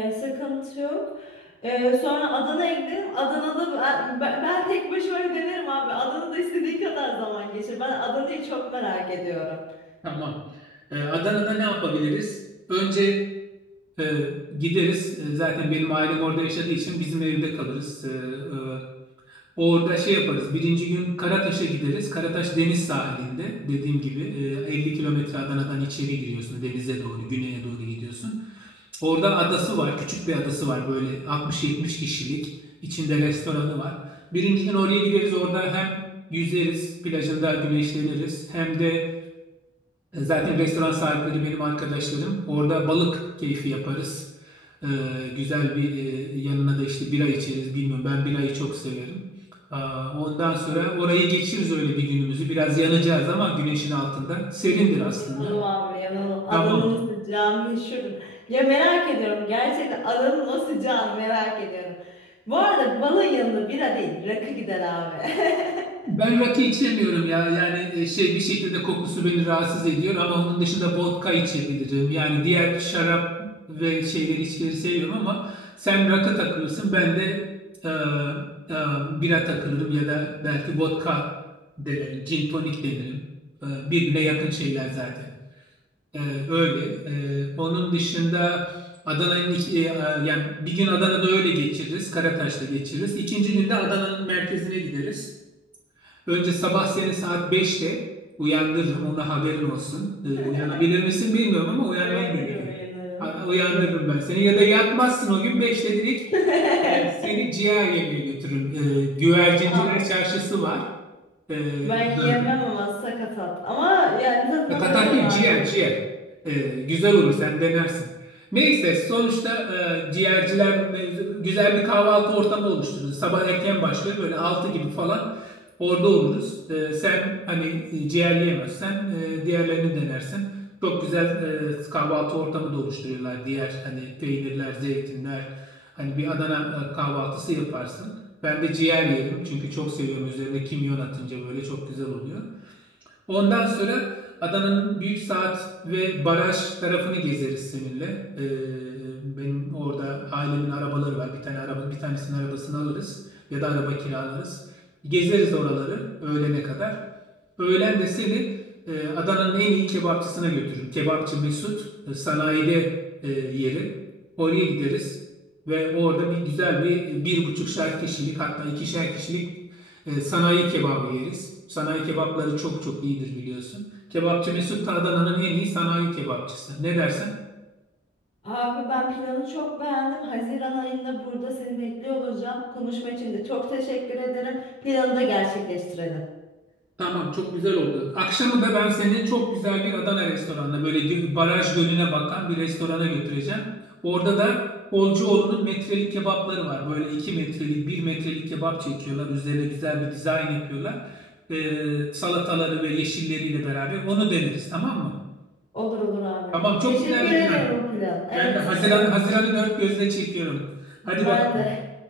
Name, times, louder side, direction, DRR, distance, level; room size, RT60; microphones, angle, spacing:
voice 1, 0.0-9.6 55.4-65.8 100.3-100.8 102.0-103.3 103.7-103.9 106.3-107.0 109.7-110.0 111.8-115.7 178.4-186.2 205.7-206.5 206.9-209.0 211.0-211.8, left 1 dB, 30° left, -4 dB, 2.9 m, -25 dB
voice 2, 10.0-10.3 10.6-12.4 12.7-13.2 14.0-18.8 19.3-28.7 29.0-32.4 32.9-36.0 36.3-39.0 40.1-44.2 44.5-49.2 49.7-55.6 56.5-56.9 66.1-73.2 73.7-77.4 77.8-78.4 78.7-81.2 81.8-83.2 83.6-85.3 86.1-95.3 96.3-98.0 98.4-102.7 103.2-106.2 106.8-110.8 111.5-112.5 114.7-116.0 116.4-118.1 118.5-130.5 130.8-138.1 138.4-142.7 143.3-153.2 153.5-154.6 155.0-157.0 157.6-158.5 158.9-162.9 163.2-163.9 164.4-165.2 165.7-169.4 169.8-173.8 174.1-177.3 187.0-193.7 194.0-194.6 194.9-205.1 206.5-207.6 208.3-210.6 210.9-211.7, right 1 dB, 10° right, -8 dB, 2.3 m, -24 dB
8.9 x 8.3 x 8.8 m, 1.1 s
head